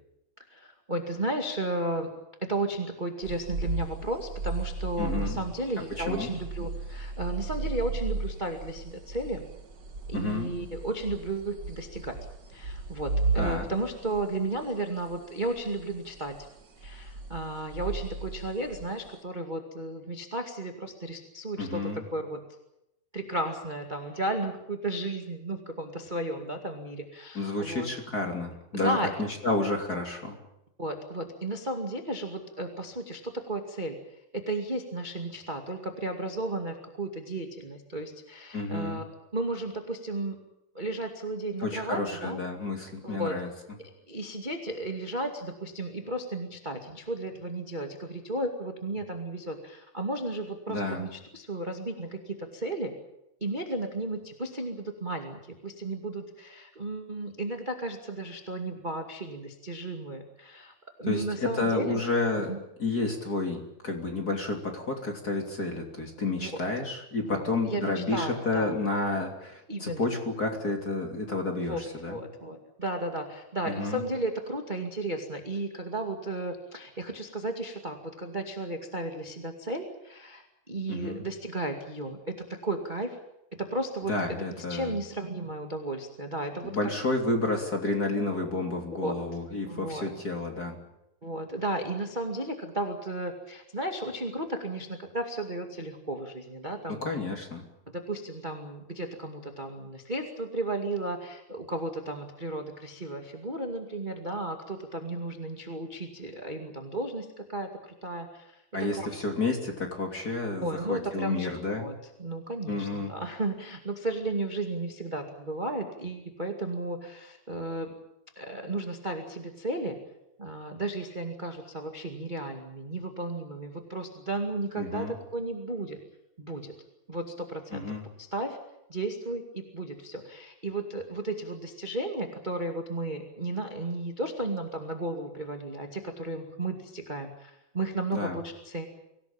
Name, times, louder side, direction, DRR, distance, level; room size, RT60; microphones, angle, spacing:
voice 1, 0.5-2.1 2.4-9.4 10.1-12.1 12.5-16.3 16.8-21.8 22.1-22.4 23.1-27.9 28.8-29.1 30.8-33.9 34.3-39.0 39.3-40.4 40.7-42.4 43.0-43.4 43.8-52.9 53.4-60.7 61.0-62.0 62.5-62.6 66.4-66.5 67.3-68.7 69.7-70.1 71.7-71.8 72.1-82.3 82.6-83.2 83.6-84.1 84.7-86.7 89.0-89.1 89.6-90.1 91.2-97.0 97.9-107.7 108.0-108.5 110.6-111.9 112.2-117.9 118.3-120.0 120.4-125.0 125.3-126.0 126.4-126.7 127.1-127.9 128.2-128.6 128.9-138.9, right 2 dB, 20° right, 3 dB, 1.4 m, -34 dB
sound 1, 3.2-14.7 15.0-15.2 15.5-16.5 16.8-19.1, right 3 dB, 50° right, 1.3 m, -35 dB
voice 2, 5.0-5.4 6.0-6.3 10.1-10.5 13.4-13.6 21.6-22.0 27.3-30.4 38.5-39.0 41.6-43.5 50.7-51.1 61.0-62.5 62.8-72.2 73.6-74.0 80.9-81.2 84.1-85.0 86.6-90.8 97.0-97.6 108.7-111.9 112.7-113.1 124.8-125.1 127.7-128.0 138.1-138.4, left 3 dB, 25° left, 3 dB, 3.0 m, -30 dB
25.0 x 18.0 x 8.9 m, 0.88 s
omnidirectional pair, 4.6 m